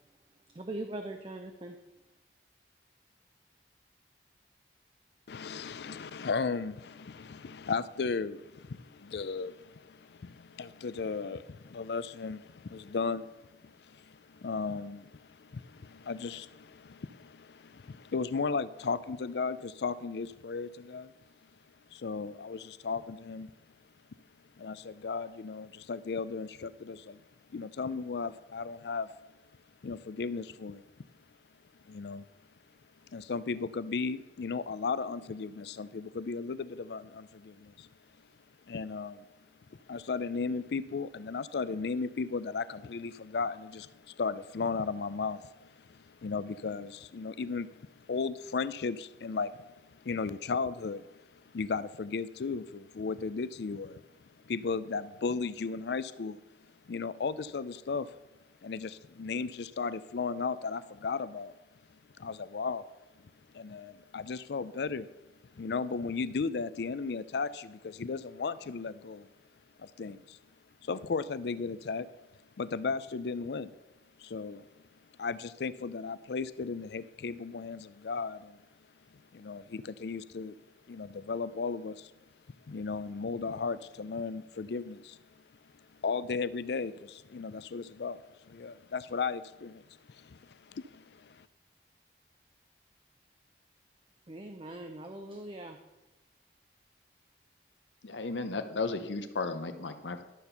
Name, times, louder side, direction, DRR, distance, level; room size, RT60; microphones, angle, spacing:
voice 1, 0.5-1.8 94.3-95.8, right 1 dB, 30° right, 5 dB, 0.6 m, -41 dB
voice 2, 5.3-21.1 21.9-23.5 24.6-27.2 27.5-29.1 29.8-30.8 31.8-32.3 33.1-37.9 38.7-39.3 39.7-56.4 56.8-58.2 58.6-61.5 62.2-62.9 63.5-65.1 65.5-69.3 69.8-70.4 70.8-72.1 72.6-73.7 74.2-74.7 75.2-78.6 79.1-80.6 80.9-82.1 82.7-85.2 85.9-91.5, left 4 dB, 65° left, 16 dB, 0.4 m, -36 dB
voice 3, 98.0-100.2, left 3 dB, 85° left, 9 dB, 0.9 m, -34 dB
12.0 x 4.4 x 6.7 m, 1.0 s
head